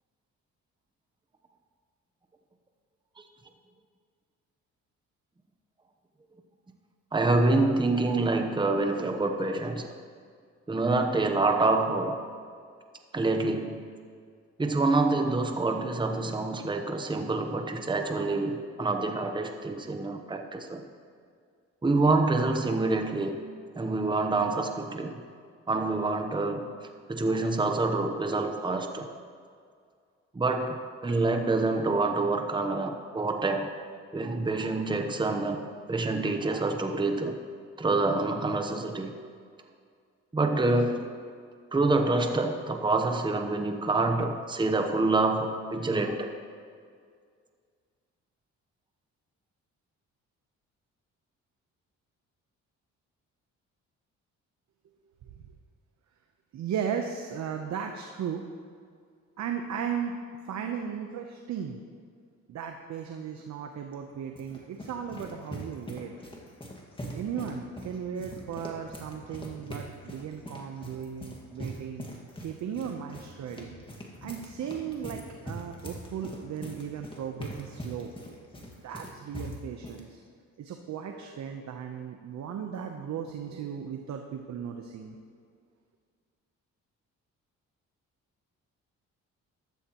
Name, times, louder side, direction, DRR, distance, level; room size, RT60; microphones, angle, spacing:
voice 1, 7.1-9.9 10.7-12.2 13.1-13.8 14.6-20.8 21.8-23.4 23.8-25.1 25.7-26.7 27.1-29.1 30.3-33.7 34.1-37.4 37.8-39.1 40.3-41.1 41.7-46.3, right 3 dB, 15° right, 5 dB, 0.9 m, -27 dB
voice 2, 56.5-58.4 59.4-60.2 60.4-61.8 62.5-66.1 67.1-72.1 72.4-73.7 74.2-78.1 78.8-80.2 80.6-85.1, right 7 dB, 65° right, 4 dB, 0.9 m, -36 dB
sound 1, 63.9-80.0, equal, 15° left, 1.9 m, -42 dB
14.5 x 12.5 x 3.0 m, 2.1 s
cardioid pair, 90°, 30 cm